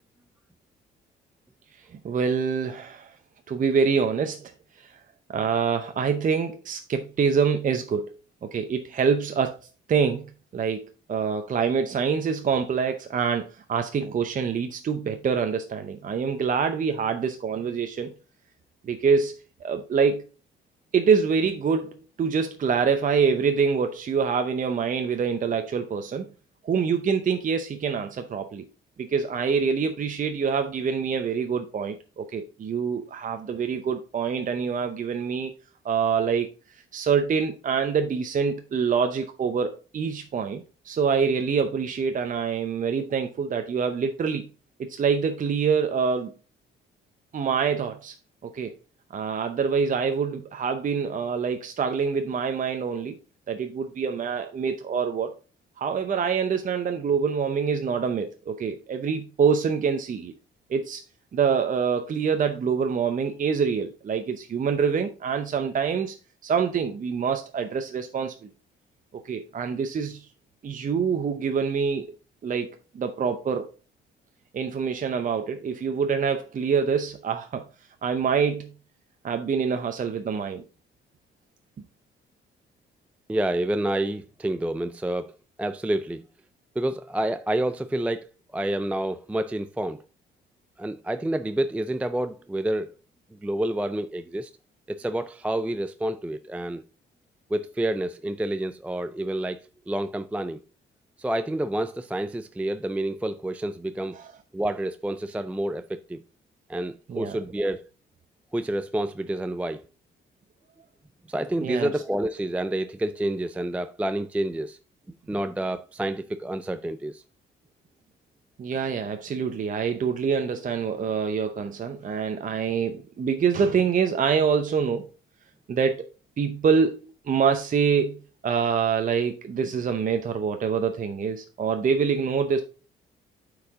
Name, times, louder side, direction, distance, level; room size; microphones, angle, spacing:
voice 1, 1.9-3.1 3.5-4.5 4.8-5.0 5.3-8.2 8.4-9.6 9.9-18.2 18.8-20.2 20.9-26.3 26.6-28.6 29.0-35.5 35.8-36.5 36.9-44.5 44.8-46.3 47.3-48.1 48.4-48.7 49.1-53.2 53.5-55.3 55.8-60.3 60.7-61.0 61.3-66.2 66.4-68.5 69.2-70.3 70.6-72.1 72.4-73.7 74.5-77.6 78.0-78.7 79.2-80.6 104.1-104.3 107.1-107.4 111.6-111.9 118.6-125.1 125.7-126.1 126.4-127.0 127.3-132.6, right 6 dB, 40° right, 0.7 m, -25 dB
voice 2, 83.3-86.2 86.8-88.3 88.5-90.0 90.8-92.9 93.4-94.5 94.9-96.8 97.5-99.6 99.9-100.6 101.2-104.2 104.5-106.2 106.7-107.8 108.5-109.8 111.3-114.8 115.3-117.2, right 1 dB, 5° right, 0.3 m, -28 dB
8.2 x 4.8 x 3.6 m
cardioid pair, 90°, 20 cm